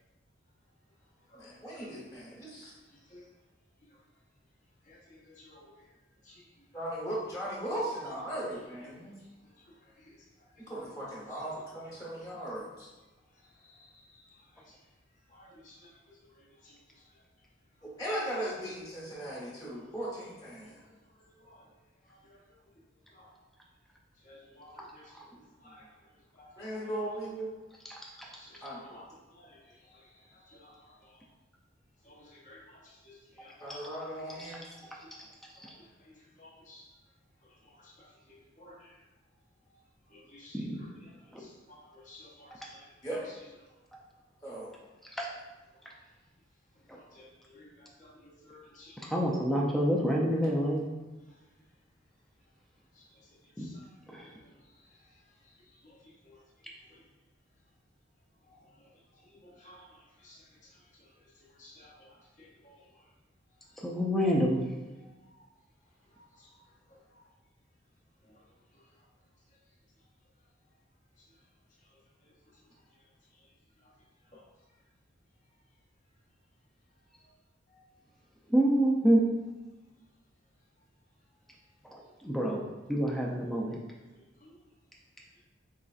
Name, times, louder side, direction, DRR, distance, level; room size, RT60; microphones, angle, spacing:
voice 1, 1.3-2.7 6.7-9.1 10.7-12.9 17.8-20.8 25.2-25.7 26.6-27.5 28.6-29.0 33.6-34.6 43.0-43.2 44.4-44.7, right 1 dB, 20° left, -7 dB, 1.1 m, -38 dB
voice 2, 4.9-5.7 6.2-6.4 9.7-10.1 13.6-14.3 14.6-14.7 15.3-15.9 16.3-17.0 20.6-20.7 21.2-21.7 22.1-22.4 23.1-23.3 24.2-25.1 25.6-25.9 26.3-26.5 28.4-29.1 29.3-31.2 32.0-33.8 34.4-34.6 35.0-35.2 35.6-36.9 37.6-38.9 40.1-42.9 47.0-49.1 52.9-53.0 53.6-53.8 54.1-54.5 55.4-56.4 56.9-57.0 59.3-60.7 61.4-62.8 65.0-65.1 66.2-66.5 66.9-67.0 68.2-68.4 73.8-73.9 74.3-74.4 77.7-77.8 84.4-84.5, left 1 dB, 40° left, -4 dB, 0.8 m, -57 dB
voice 3, 49.1-50.8 53.6-53.7 54.1-54.3 63.8-64.7 78.5-79.2 81.9-82.6 82.9-83.8, equal, ahead, -3 dB, 0.3 m, -27 dB
3.8 x 3.1 x 2.4 m, 1.1 s
head